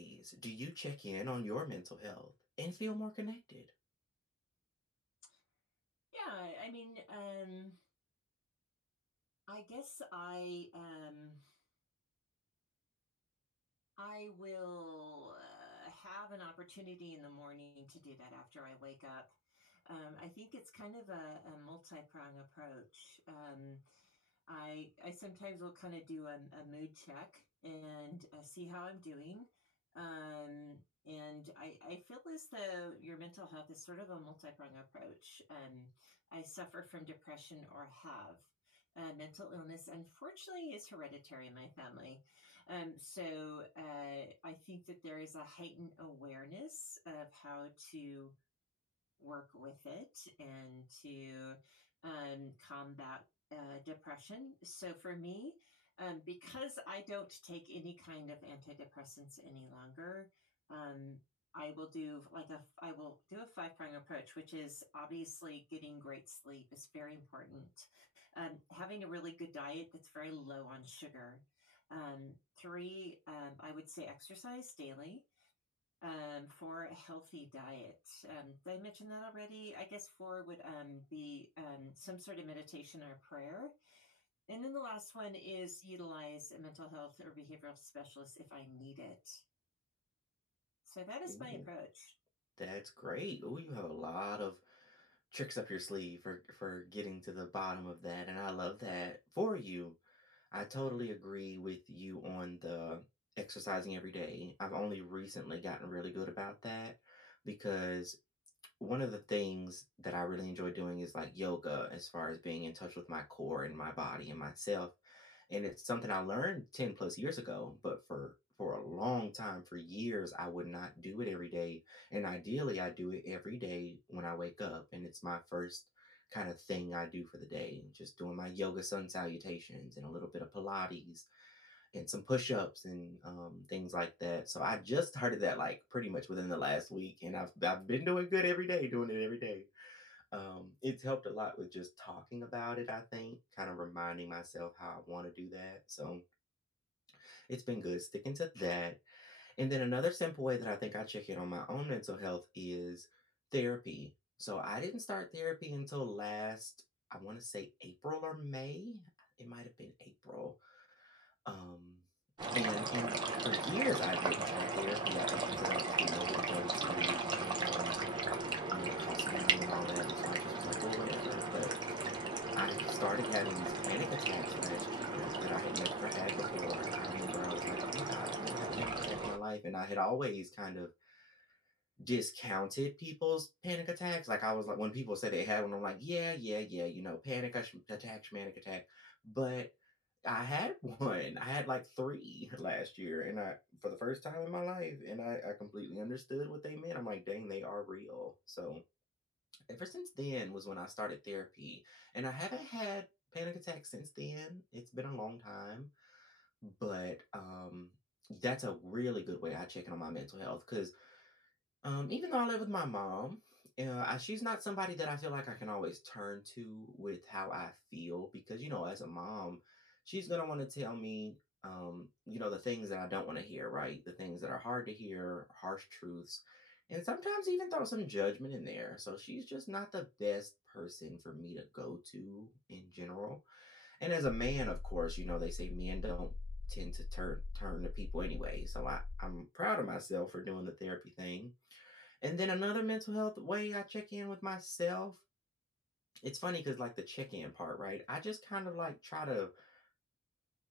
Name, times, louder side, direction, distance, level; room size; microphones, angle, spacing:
voice 1, 0.0-2.3 2.6-3.6 91.3-91.6 92.6-95.0 95.3-99.9 100.2-103.0 103.4-108.2 108.8-118.3 118.6-146.2 147.2-153.1 153.5-154.1 154.4-156.7 157.1-159.1 159.4-162.0 162.5-163.2 163.4-168.4 168.7-171.7 172.0-172.1 172.5-181.3 182.0-189.7 190.2-193.5 193.8-198.8 199.7-203.0 203.3-207.9 208.3-211.3 211.8-213.4 213.8-221.3 221.6-236.3 236.7-245.2 246.2-249.8, left 2 dB, 20° left, 1.2 m, -41 dB
voice 2, 6.1-7.8 9.5-11.5 14.0-19.2 19.5-24.2 24.5-29.5 29.9-38.4 38.7-48.3 49.2-53.2 53.5-60.3 60.7-61.2 61.5-75.5 76.0-84.2 84.5-89.4 90.9-92.1, left 3 dB, 65° left, 2.7 m, -49 dB
sound 1, 162.4-179.4, right 3 dB, 20° right, 0.7 m, -37 dB
sound 2, 234.3-239.4, left 3 dB, 35° left, 0.4 m, -41 dB
4.9 x 2.9 x 3.0 m
head